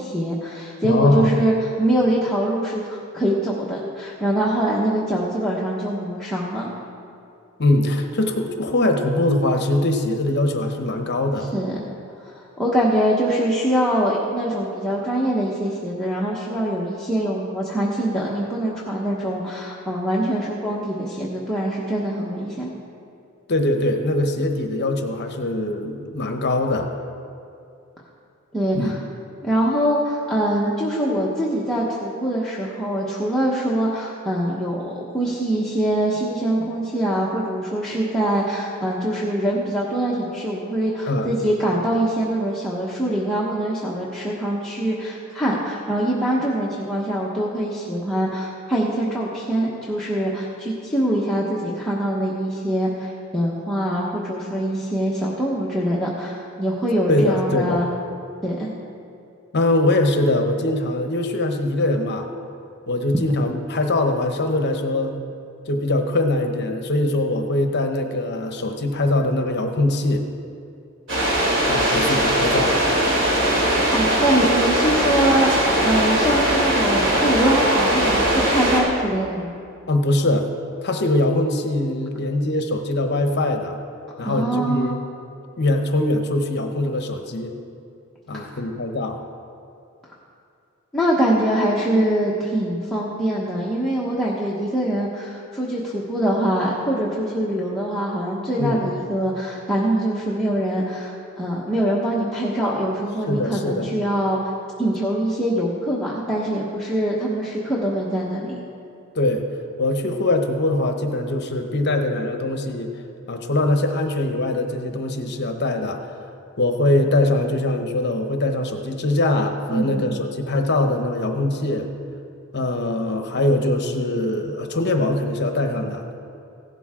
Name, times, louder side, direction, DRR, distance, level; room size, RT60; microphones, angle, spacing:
voice 1, 0.0-6.7 11.5-11.8 12.2-22.7 28.5-29.0 29.4-57.9 58.4-58.7 73.9-79.6 84.2-84.9 88.3-88.6 90.9-104.5 104.8-108.6 119.7-120.1, right 1 dB, ahead, -7 dB, 1.2 m, -23 dB
voice 2, 0.8-1.3 7.6-11.5 23.5-26.9 28.7-28.9 41.1-41.3 57.1-57.8 59.5-62.3 62.9-65.2 65.7-70.3 71.7-72.8 79.9-80.5 80.8-83.8 84.2-85.0 85.6-87.6 88.3-89.2 98.6-98.9 103.3-103.9 109.1-109.4 109.8-112.9 113.3-116.0 116.6-121.9 122.5-126.0, left 2 dB, 55° left, 5 dB, 0.9 m, -22 dB
sound 1, 71.1-78.8, right 1 dB, 65° right, 3.3 m, -20 dB
16.0 x 12.0 x 3.7 m, 2.6 s
head